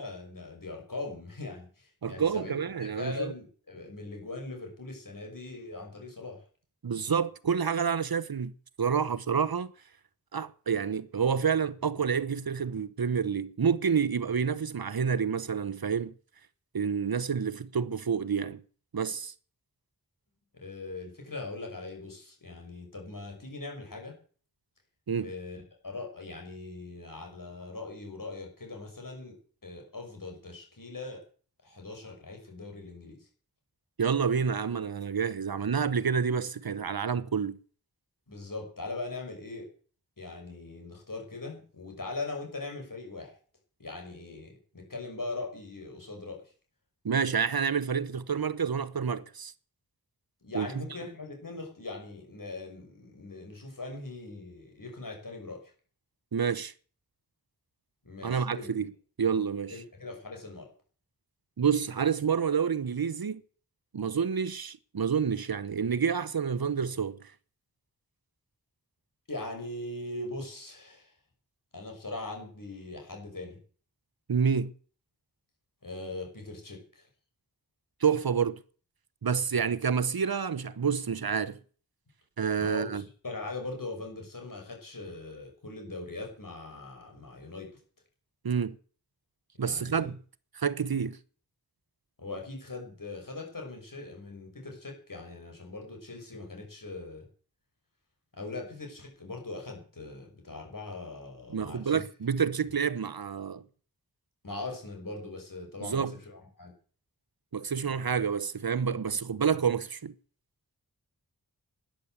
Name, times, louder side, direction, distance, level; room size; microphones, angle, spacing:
voice 1, 0.0-6.4 20.5-24.2 25.2-29.4 29.6-31.2 31.6-33.2 38.3-39.7 40.2-43.4 43.8-46.4 50.4-55.7 58.0-58.7 59.7-60.7 69.3-71.1 71.7-73.6 75.8-77.1 82.6-87.7 89.6-90.1 92.2-97.3 98.3-102.0 104.4-106.7, left 3 dB, 55° left, 6.4 m, -41 dB
voice 2, 2.0-3.3 6.8-8.5 8.8-9.7 10.3-16.1 16.7-18.6 18.9-19.3 25.1-25.3 34.0-37.6 47.0-49.5 50.5-50.7 56.3-56.7 58.2-58.9 59.2-59.8 61.6-63.4 63.9-67.3 74.3-74.7 78.0-78.6 79.2-81.6 82.4-83.0 88.4-88.8 89.6-90.2 90.5-91.2 101.5-103.6 105.8-106.1 107.5-110.1, right 6 dB, 65° right, 0.9 m, -28 dB
13.0 x 10.5 x 8.2 m
wide cardioid pair, 75°, 38 cm